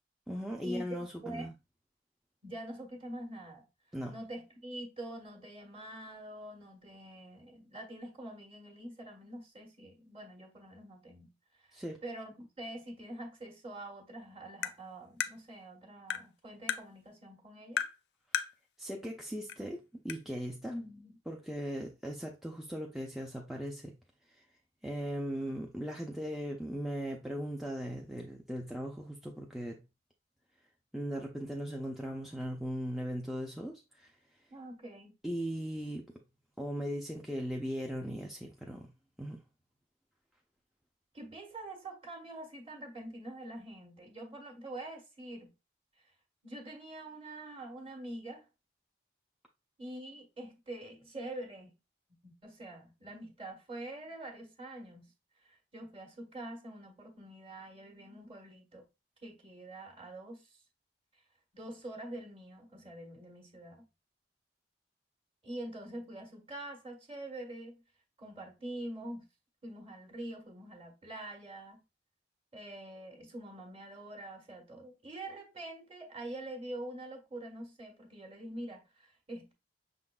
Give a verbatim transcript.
Ujú, y ya Y no supe después nada. ya no supiste más nada. No. No te he escrito, no te he llamado, no te... La tienes como amiga en el Instagram, no sé si, bueno, yo por lo menos no tengo. Sí. Pero no sé si tienes acceso a otras, a las, a, no sé, a otra fuente de comunicación con ella. Sé que existe y que ahí está, Mm. porque exacto, justo lo que decías aparece. Em, la gente me pregunta de- de- del trabajo justo porque de repente nos encontramos en algún evento de esos Ah, ok. y o me dicen que le vieron y así, pero ujú. ¿Qué piensas de esos cambios así tan repentinos de la gente? Yo por lo, te voy a decir, yo tenía una, una amiga y este, chévere, o sea, la amistad fue de varios años. Yo fui a su casa en una oportunidad, ella vivía en un pueblito que queda a dos, dos horas del mío, o sea, de, mi- de mi ciudad. Y entonces fui a su casa, chévere, compartimos, fuimos al río, fuimos a la playa, eh, su mamá me adora, o sea, todo. Y de repente a ella le dio una locura, no sé, porque yo le dije, mira,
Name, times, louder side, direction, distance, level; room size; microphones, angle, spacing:
voice 1, 0.3-1.5 3.9-4.1 11.7-12.0 18.8-20.7 21.3-23.9 24.3-24.4 24.8-29.8 30.9-34.1 35.2-36.1 36.6-38.9 39.2-39.4, equal, ahead, 0.5 m, -38 dB
voice 2, 2.4-3.7 4.1-11.3 11.6-17.8 20.6-21.2 34.5-35.1 41.1-45.5 46.4-48.4 49.8-51.7 52.2-55.1 55.4-58.9 59.2-60.4 61.5-63.8 65.4-67.8 68.2-69.3 69.6-71.8 72.5-79.5, right 1 dB, 35° right, 1.4 m, -45 dB
Tap, 14.6-14.8 15.2-15.3 16.1-16.3 16.7-16.8 17.8-18.0 18.3-18.5 19.5-19.6 20.1-20.2, left 8 dB, 70° left, 0.4 m, -33 dB
6.0 x 3.8 x 2.3 m
head